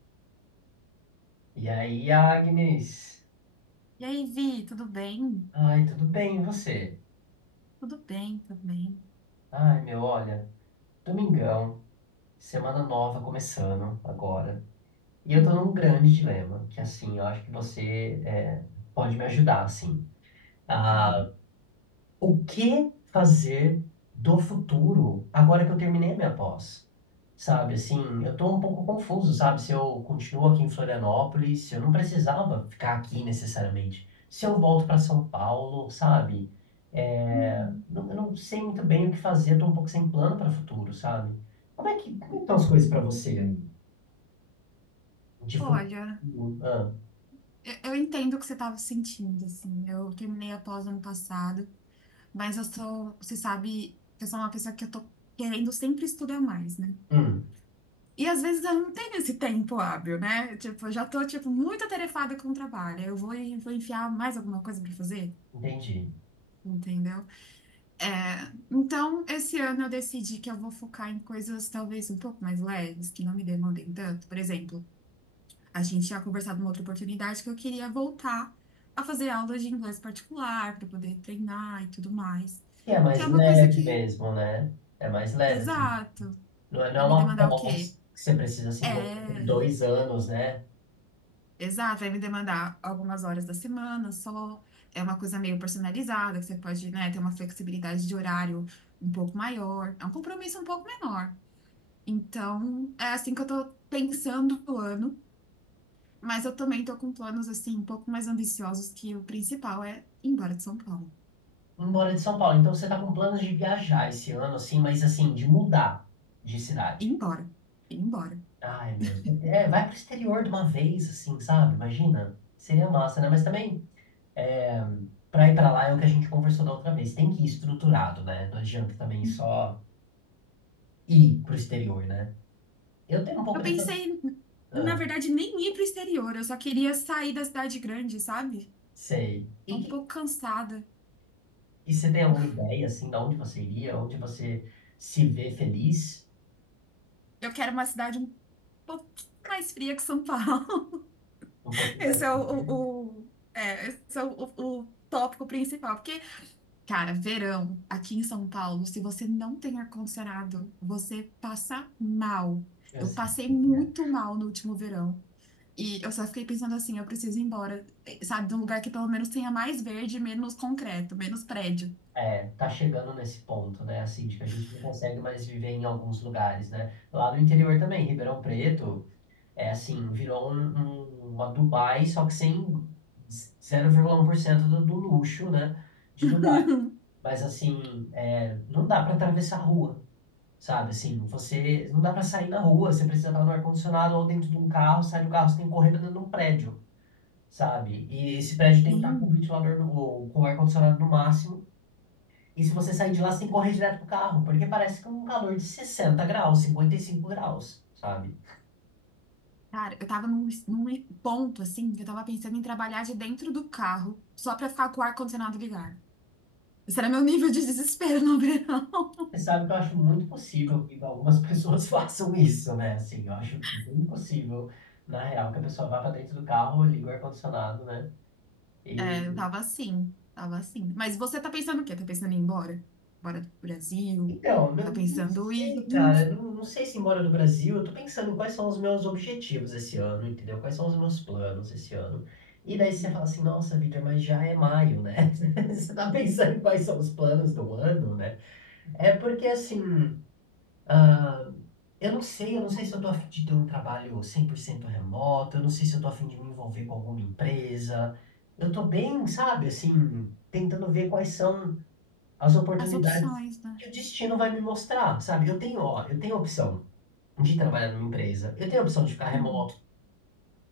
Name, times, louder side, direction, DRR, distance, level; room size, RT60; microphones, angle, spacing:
voice 1, 1.5-3.1 5.5-6.9 9.5-10.5 11.1-11.7 12.4-14.6 15.2-18.7 19.0-20.1 20.7-21.2 22.2-23.9 24.2-26.8 27.4-34.0 34.3-36.5 36.9-41.4 41.8-43.7 45.4-45.8 46.2-46.9 57.1-57.4 65.5-66.1 82.9-84.7 85.0-85.9 86.7-87.9 88.2-89.0 89.4-90.6 111.8-116.0 116.4-117.0 118.6-122.3 122.6-123.8 124.4-125.1 125.3-129.7 131.1-132.3 133.1-133.9 134.7-135.0 139.0-139.9 141.9-144.6 145.0-146.2 151.6-152.2 152.7-152.8 162.9-163.1 172.2-179.0 179.6-182.9 183.3-185.8 186.2-186.6 187.2-190.0 190.6-196.7 197.5-201.6 202.6-207.7 208.0-208.4 219.3-228.1 228.8-229.4 234.4-235.2 235.6-250.2 250.9-251.6 252.0-258.1 258.6-261.8 262.4-263.3 263.8-266.8 267.4-269.8, left 6 dB, 50° left, -3 dB, 4.7 m, -25 dB
voice 2, 4.0-5.4 7.8-9.0 15.4-15.8 20.9-21.2 37.3-37.8 45.6-46.2 47.6-51.6 52.3-53.9 54.2-55.0 55.4-56.9 58.2-65.3 66.6-67.6 68.0-74.8 75.7-78.5 79.0-82.5 83.2-84.0 85.5-86.4 87.0-87.9 88.8-89.7 91.6-94.6 94.9-101.3 102.1-105.1 106.2-111.1 117.0-117.5 117.9-118.4 119.0-119.6 129.2-129.3 133.6-134.3 134.7-138.6 139.7-140.8 142.4-142.5 147.4-148.3 148.9-149.0 149.5-151.0 151.7-153.3 153.5-154.8 155.1-156.5 156.9-162.6 163.0-165.2 165.8-171.9 174.5-174.9 186.2-186.9 198.9-199.4 209.7-211.0 211.2-216.0 216.9-219.3 220.7-220.8 223.6-223.8 229.0-230.1 230.4-232.8 233.2-234.4 235.0-236.2 242.7-243.2 262.8-263.8 269.3-269.7, equal, ahead, 3 dB, 1.3 m, -31 dB
10.5 x 4.0 x 4.6 m, 0.25 s
omnidirectional pair, 2.1 m